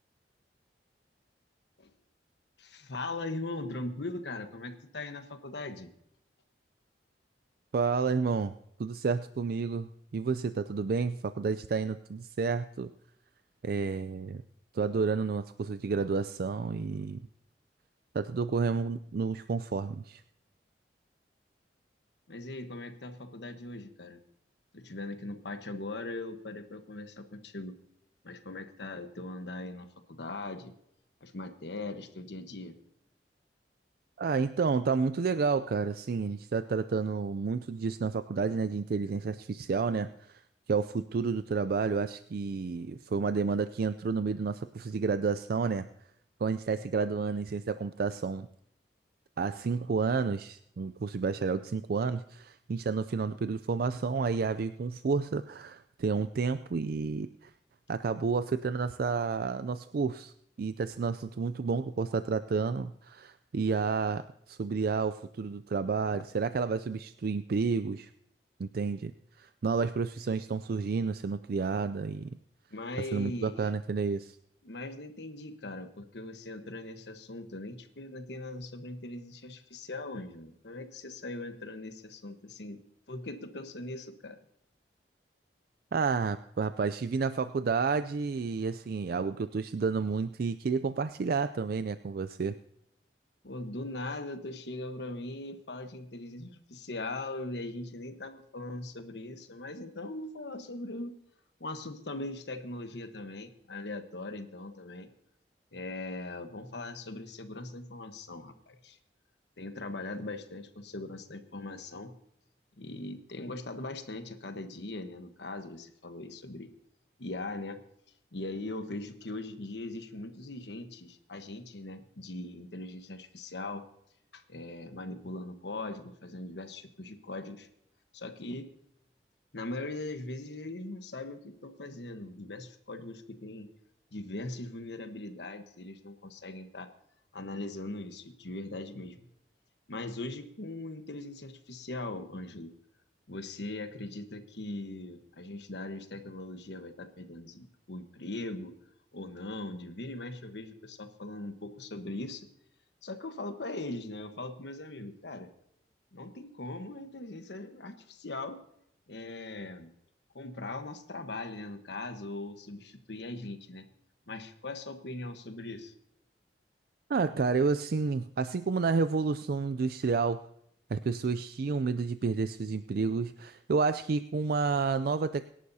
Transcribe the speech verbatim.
Fala, irmão, tranquilo, cara? Como é que tu tá aí na faculdade? Fala, irmão. Tudo certo comigo? E você, tá tudo bem? Faculdade está indo tudo certo. É... Tô adorando o nosso curso de graduação e tá tudo ocorrendo nos conformes. Mas e aí, como é que tá a faculdade hoje, cara? Tô te vendo aqui no pátio agora, eu parei pra conversar contigo. Mas como é que tá o teu andar aí na faculdade, as matérias, teu dia a dia? Ah, então, tá muito legal, cara. Sim, a gente tá tratando muito disso na faculdade, né, de inteligência artificial, né, que é o futuro do trabalho. Eu acho que foi uma demanda que entrou no meio do nosso curso de graduação, né? Quando a gente está se graduando em ciência da computação há cinco anos, um curso de bacharel de cinco anos, a gente está no final do período de formação, a I A veio com força, tem um tempo e acabou afetando nossa, nosso curso. E está sendo um assunto muito bom que eu posso estar tratando. I A, sobre I A, o futuro do trabalho. Será que ela vai substituir empregos? Entende? Novas profissões estão surgindo, sendo criadas e está sendo muito bacana Mas, entender isso. mas não entendi, cara, porque você entrou nesse assunto. Eu nem te perguntei nada sobre inteligência artificial, Ângelo. Como é que você saiu entrando nesse assunto assim? Por que tu pensou nisso, cara? Ah, rapaz, estive na faculdade e assim, algo que eu estou estudando muito e queria compartilhar também, né, com você. Pô, do nada tu chega pra mim e fala de inteligência artificial e a gente nem tava falando sobre isso, mas então eu vou falar sobre o- um assunto também de tecnologia também, aleatório então também. É, vamos falar sobre segurança da informação, rapaz. Tenho trabalhado bastante com segurança da informação e tenho gostado bastante a cada dia, né? No caso, você falou aí sobre I A, né? E aí eu vejo que hoje em dia existem muitos agentes, agentes, né, de inteligência artificial, é, manipulando código, fazendo diversos tipos de códigos. Só que na maioria das vezes eles não sabem o que estão fazendo. Diversos códigos que têm diversas vulnerabilidades, eles não conseguem estar analisando isso de verdade mesmo. Mas hoje, com inteligência artificial, Ângelo, você acredita que a gente da área de tecnologia vai estar perdendo o emprego ou não? De vira e mexe eu vejo o pessoal falando um pouco sobre isso. Só que eu falo para eles, né? Eu falo para meus amigos, cara, não tem como a inteligência artificial é, comprar o nosso trabalho, né? No caso, ou substituir a gente, né? Mas qual é a sua opinião sobre isso? Ah, cara, eu assim, assim como na Revolução Industrial as pessoas tinham medo de perder seus empregos, eu acho que com uma nova tec-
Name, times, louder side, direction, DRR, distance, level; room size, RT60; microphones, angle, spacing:
voice 1, 2.6-5.9 22.3-24.2 24.7-27.7 28.2-30.7 31.2-32.7 72.7-73.7 74.6-82.8 83.1-84.4 93.4-101.1 101.6-105.1 105.7-109.0 109.6-112.2 112.8-116.7 117.2-117.8 118.3-123.9 124.3-127.7 128.1-128.7 129.5-133.7 134.1-136.9 137.3-139.3 139.9-142.7 143.3-148.7 149.1-152.5 153.0-155.5 156.1-158.6 159.1-159.9 160.3-163.9 164.3-165.9, left 2 dB, 75° left, 8 dB, 1.2 m, -40 dB
voice 2, 7.7-8.5 8.8-12.9 13.6-14.4 14.7-17.2 18.1-20.2 34.2-40.4 40.7-45.9 46.4-48.5 49.4-57.5 57.9-60.3 60.6-68.1 68.6-69.1 69.4-72.4 73.1-74.4 85.9-92.5 167.1-170.4 170.9-175.5, right 4 dB, 55° right, 12 dB, 0.4 m, -30 dB
24.5 x 11.0 x 2.8 m, 0.73 s
head